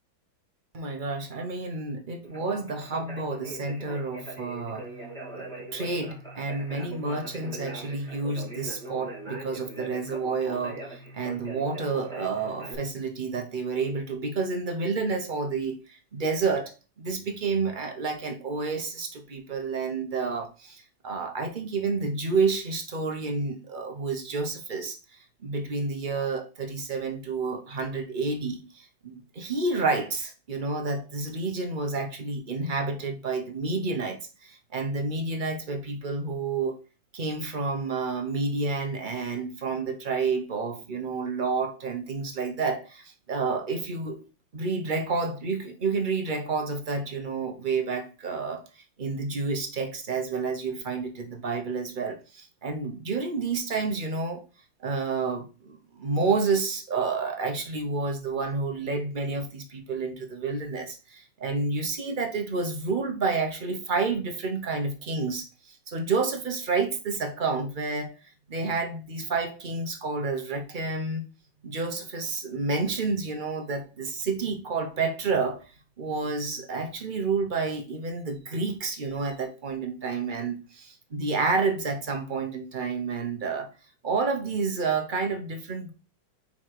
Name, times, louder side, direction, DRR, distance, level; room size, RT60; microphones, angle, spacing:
voice 1, 0.7-4.9 5.3-20.5 21.0-25.0 25.4-36.8 37.1-44.2 44.5-48.6 49.0-54.4 54.8-68.1 68.5-71.2 71.6-75.7 76.0-83.7 84.0-85.9, right 4 dB, 35° right, 4 dB, 0.8 m, -29 dB
Conversation, 2.2-12.7, right 2 dB, ahead, 2.0 m, -41 dB
5.9 x 3.9 x 4.7 m, 0.32 s
omnidirectional pair, 2.2 m